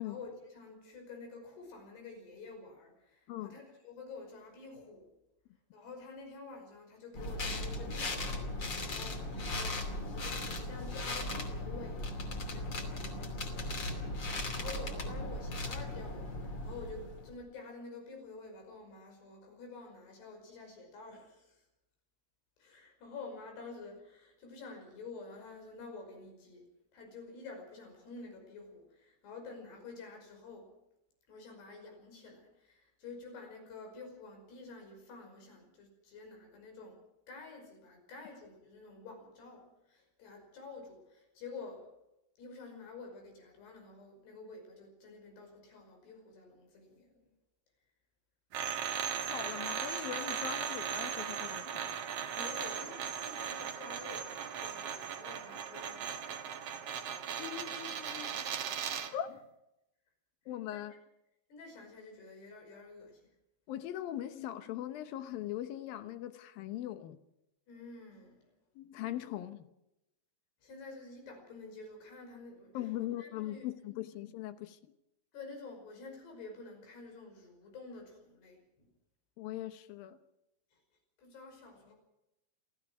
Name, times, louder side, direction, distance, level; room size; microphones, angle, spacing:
voice 1, 0.0-5.2 5.7-21.6 22.6-26.6 26.9-30.7 31.3-37.0 37.3-41.9 42.4-47.3 52.3-56.4 60.7-60.8 61.5-63.3 67.7-68.5 69.3-69.4 70.6-73.7 75.3-78.9 80.7-80.8 81.2-81.9, left 3 dB, 85° left, 7.6 m, -49 dB
sound 1, 7.1-17.3, left 2 dB, 30° left, 2.9 m, -38 dB
sound 2, 48.5-59.2, right 8 dB, 60° right, 2.5 m, -38 dB
voice 2, 49.3-51.9 57.4-58.4 59.1-59.4 60.5-60.9 63.7-67.2 68.8-69.7 72.7-74.8 79.4-80.2, left 12 dB, 70° left, 2.6 m, -40 dB
27.5 x 15.5 x 6.2 m
omnidirectional pair, 4.6 m